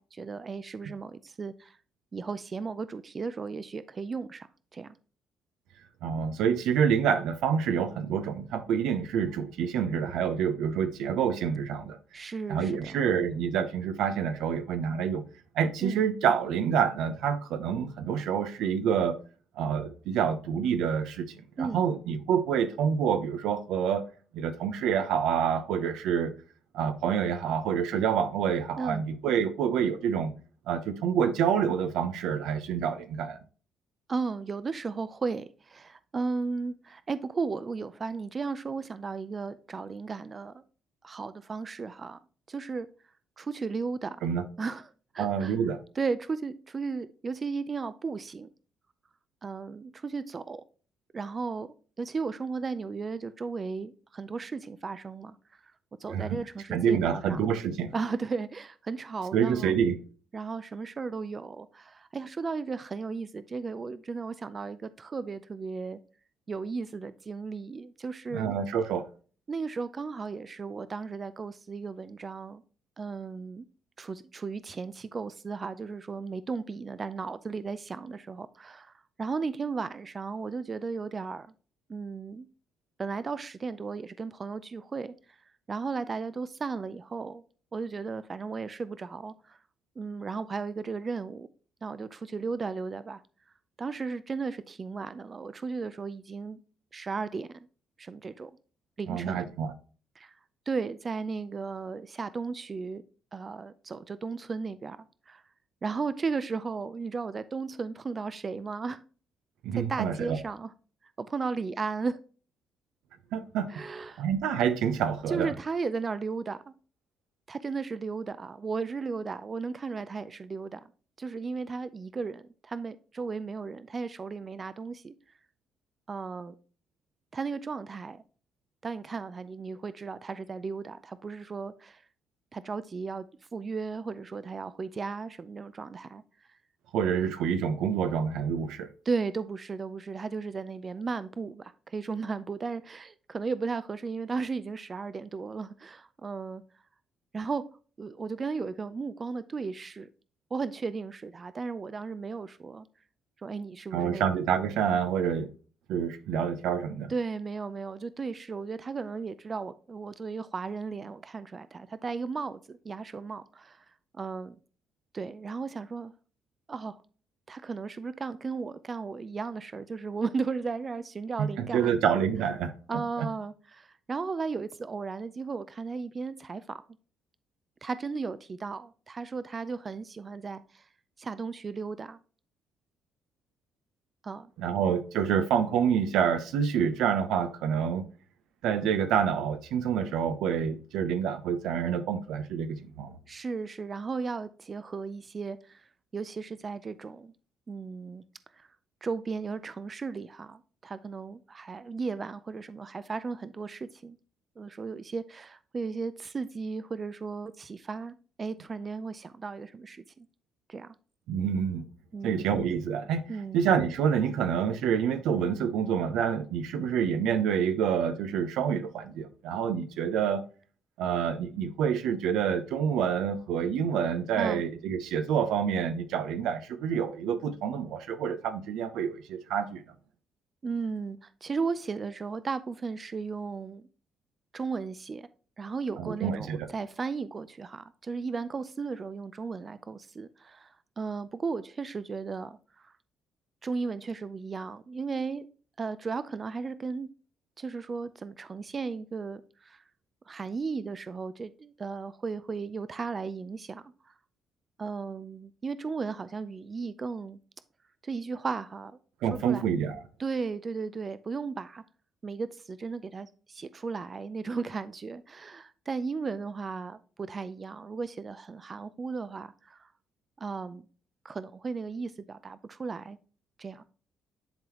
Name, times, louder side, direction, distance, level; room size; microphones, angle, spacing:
voice 1, 0.0-1.8 2.1-4.9 12.1-13.0 15.8-16.0 21.6-21.9 28.8-29.0 34.1-40.6 41.0-42.2 42.5-42.9 43.4-44.2 44.6-45.6 46.0-48.5 49.4-50.6 51.1-55.6 56.0-57.4 57.9-59.7 60.3-66.0 66.5-68.5 69.5-72.6 73.0-73.7 74.0-81.5 81.9-82.5 83.0-85.4 85.7-87.4 87.7-89.6 90.0-91.5 91.8-93.2 93.8-96.6 96.9-97.5 98.0-98.5 99.0-99.5 100.2-100.3 100.7-103.0 103.3-105.0 105.3-105.4 105.8-109.0 109.7-110.7 111.2-112.2 113.7-114.2 115.3-116.7 117.5-120.8 121.2-125.1 126.1-126.5 127.3-128.2 128.8-132.0 132.5-133.3 133.5-136.2 139.1-146.6 147.3-147.6 148.0-150.1 150.5-152.9 153.4-154.2 157.1-163.8 164.1-164.6 165.1-166.1 166.7-167.0 167.5-171.9 172.9-176.8 177.8-180.8 181.2-182.2 184.2-184.5 193.3-195.9 196.1-197.3 197.7-198.2 198.5-198.7 199.0-204.2 204.6-210.3 210.7-210.9 212.1-212.5 213.3-213.6 224.4-224.6 230.6-233.9 234.5-235.3 235.6-242.5 242.8-242.9 243.6-245.5 245.8-247.1 247.6-249.8 250.3-254.1 254.8-257.4 258.0-259.0 259.4-259.7 260.2-261.8 262.2-269.9 270.4-270.9 271.2-273.2 273.6-273.8, right 4 dB, 35° right, 0.4 m, -35 dB
voice 2, 6.0-12.0 12.5-15.2 15.5-19.2 19.6-24.0 24.3-26.3 26.7-30.3 30.7-33.4 44.2-44.4 45.2-45.8 56.1-56.4 56.7-57.9 59.3-60.0 68.3-69.0 99.1-99.7 109.6-110.4 113.3-113.7 114.2-115.5 136.9-138.9 153.9-155.5 155.9-157.1 171.4-172.7 173.2-173.3 184.6-188.0 188.6-193.2 211.3-211.9 212.2-213.2 213.5-220.4 221.0-229.8 236.0-236.7 259.2-260.0, right 7 dB, 90° right, 0.7 m, -27 dB
10.5 x 3.9 x 3.0 m
cardioid pair, 90°, 0 cm